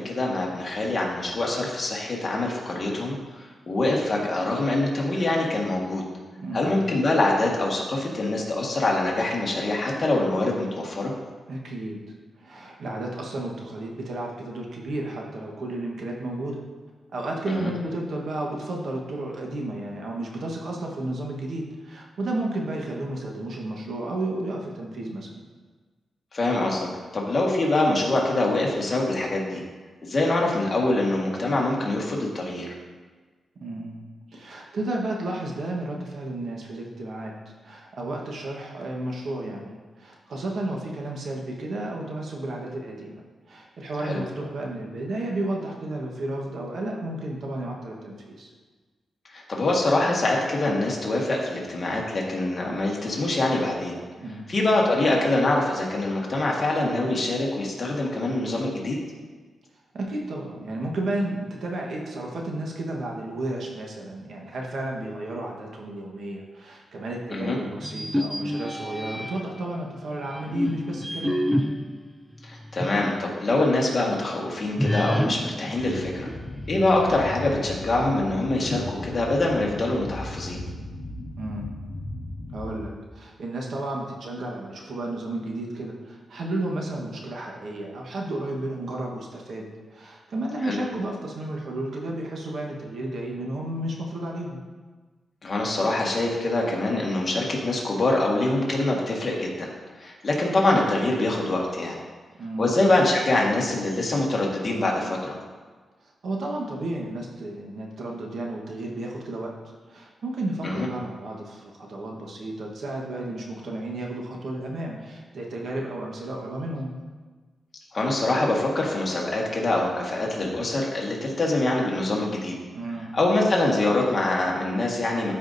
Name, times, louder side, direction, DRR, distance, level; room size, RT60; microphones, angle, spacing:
voice 1, 0.0-6.0 6.5-11.1 17.5-17.7 26.3-29.6 30.0-32.7 44.0-44.2 49.3-53.9 54.5-58.9 67.3-67.6 72.4-76.3 76.6-80.6 90.6-90.8 95.4-99.7 100.0-102.0 102.6-105.4 110.6-110.9 117.9-122.5 123.1-125.3, left 2 dB, 35° left, -2 dB, 1.6 m, -24 dB
voice 2, 6.4-6.8 11.5-12.0 12.4-16.6 17.1-25.3 33.6-34.0 34.3-37.3 37.6-39.7 40.0-43.2 43.5-48.5 54.2-54.5 59.9-71.5 81.4-81.7 82.5-94.6 102.4-102.7 106.0-109.5 109.9-116.9 122.7-123.1, right 1 dB, 65° right, -1 dB, 1.3 m, -32 dB
sound 1, 67.8-69.6 70.2-73.2 73.6-73.7 74.8-76.9, equal, ahead, 0.3 m, -28 dB
sound 2, 75.8-82.8, left 1 dB, 55° left, 1.0 m, -37 dB
13.0 x 5.0 x 2.7 m, 1.4 s
wide cardioid pair, 120°, 0 cm